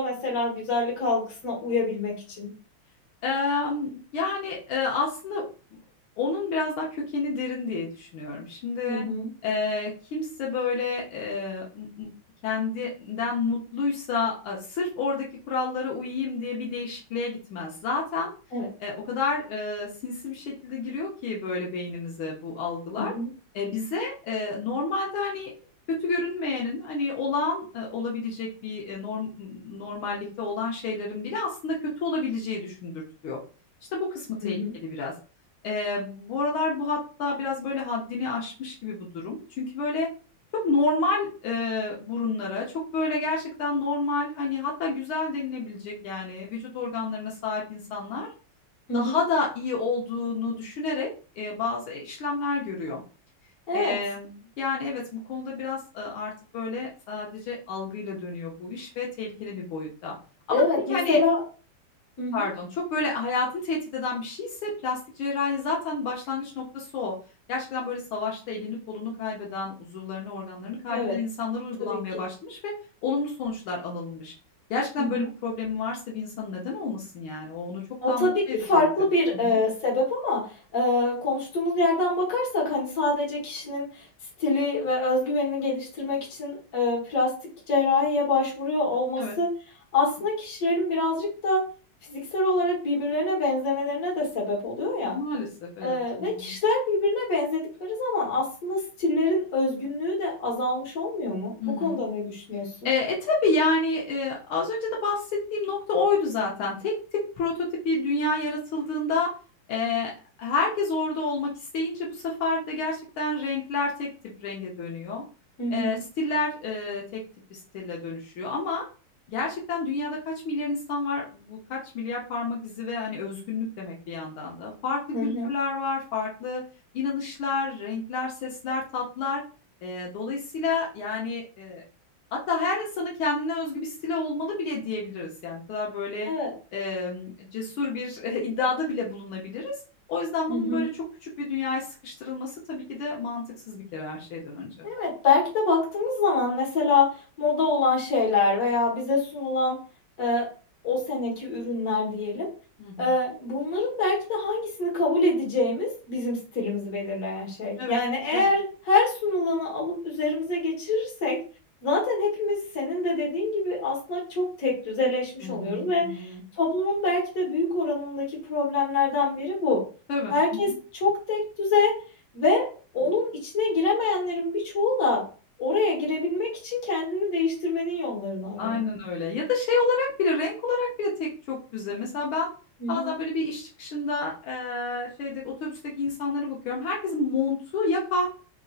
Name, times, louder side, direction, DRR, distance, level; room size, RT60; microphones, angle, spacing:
voice 1, 0.0-2.5 8.9-9.3 18.5-18.7 22.9-23.3 34.4-34.7 48.9-49.2 53.7-53.9 60.5-61.4 62.2-62.5 70.9-71.2 71.8-72.2 75.0-75.3 78.0-84.1 84.4-87.3 87.7-89.5 89.9-91.6 92.1-95.2 95.8-101.5 101.8-102.7 115.6-116.0 125.1-125.5 136.2-136.5 140.5-140.9 144.8-149.8 150.2-150.5 150.8-152.5 153.0-161.4 161.8-169.9 170.3-170.7 171.0-172.0 172.3-175.3 175.6-178.9 182.8-183.1, left 3 dB, 45° left, -3 dB, 1.4 m, -25 dB
voice 2, 3.2-5.8 6.2-9.0 9.4-12.1 12.4-18.3 18.8-23.1 23.5-25.5 25.9-33.4 33.9-35.1 35.6-40.1 40.5-42.7 42.9-48.3 48.9-53.0 53.7-54.3 54.6-60.1 60.5-60.6 60.9-61.2 62.3-67.1 67.5-72.7 73.0-74.3 74.7-78.7 79.3-79.6 89.2-89.3 95.0-96.6 101.6-102.0 102.8-109.3 109.7-110.1 110.4-114.1 114.4-115.2 115.7-117.2 117.5-118.8 119.3-126.6 126.9-129.4 129.8-131.8 132.3-136.3 136.7-139.8 140.1-140.9 141.2-144.9 152.8-153.2 157.8-158.0 158.3-158.5 165.4-166.4 170.1-170.3 178.6-182.5 182.9-188.3, left 3 dB, 75° left, -2 dB, 1.5 m, -29 dB
4.1 x 2.6 x 2.3 m, 0.37 s
omnidirectional pair, 2.4 m